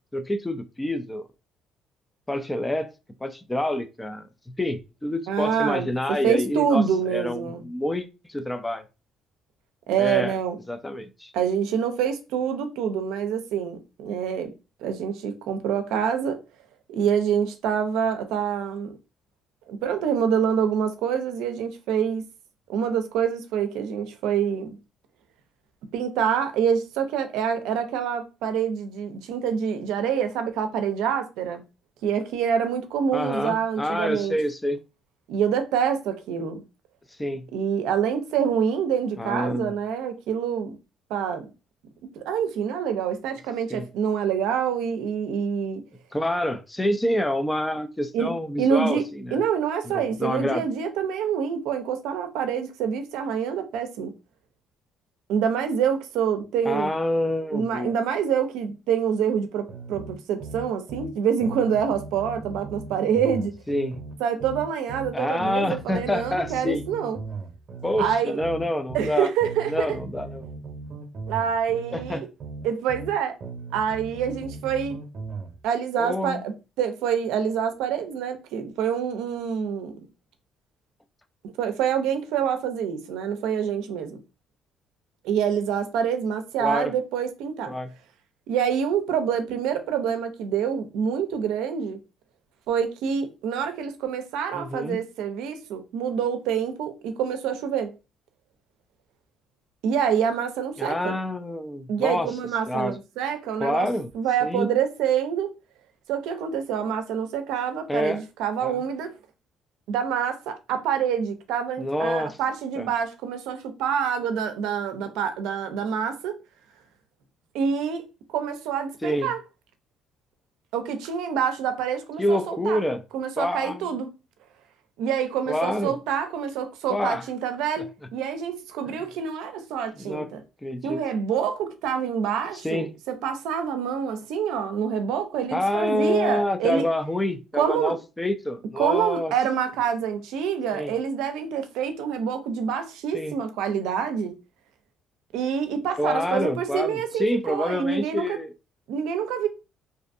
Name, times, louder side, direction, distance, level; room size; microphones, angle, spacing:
voice 1, 0.1-1.2 2.3-2.9 3.2-4.3 4.6-8.8 10.0-10.3 10.7-11.3 33.1-34.8 37.2-37.5 39.2-39.7 43.7-43.9 46.1-49.4 49.9-50.6 56.7-57.9 63.7-64.0 65.1-66.8 67.8-69.3 69.7-70.5 71.9-72.2 76.0-76.4 86.6-86.9 87.7-87.9 94.5-95.0 100.8-102.3 102.7-103.0 103.6-104.1 104.4-104.7 107.9-108.2 108.6-108.8 111.8-112.4 112.8-112.9 119.0-119.3 122.2-123.0 123.4-123.9 125.5-125.9 126.9-127.2 128.9-129.0 130.0-130.3 130.6-131.0 132.6-132.9 135.5-139.3 140.7-140.9 143.1-143.4 146.0-148.5, left 1 dB, 10° left, 0.4 m, -27 dB
voice 2, 5.3-5.9 6.2-7.7 9.9-10.6 11.3-14.5 14.8-16.4 16.9-19.0 19.7-22.2 22.7-24.8 25.9-31.6 32.0-34.4 35.3-36.6 37.5-40.7 41.1-41.5 42.1-45.8 48.1-48.3 48.6-49.0 49.3-54.1 55.3-56.9 57.5-63.5 64.2-67.2 68.0-68.4 68.9-69.9 71.3-72.3 72.6-73.4 73.7-75.0 75.6-80.0 81.6-84.2 85.2-87.7 88.5-92.0 92.7-97.9 99.8-101.2 101.9-103.9 104.1-105.5 106.1-109.1 109.9-116.4 117.5-118.0 118.3-119.4 120.7-122.8 123.1-124.1 125.0-130.4 130.8-136.9 137.6-137.9 138.8-144.3 145.3-148.4 148.9-149.5, right 7 dB, 85° right, 0.5 m, -26 dB
sound 1, 59.7-61.1 61.4-65.1 65.4-69.1 69.4-73.1 73.4-75.5, right 4 dB, 45° right, 0.8 m, -38 dB
2.6 x 2.4 x 2.5 m
cardioid pair, 90°, 0 cm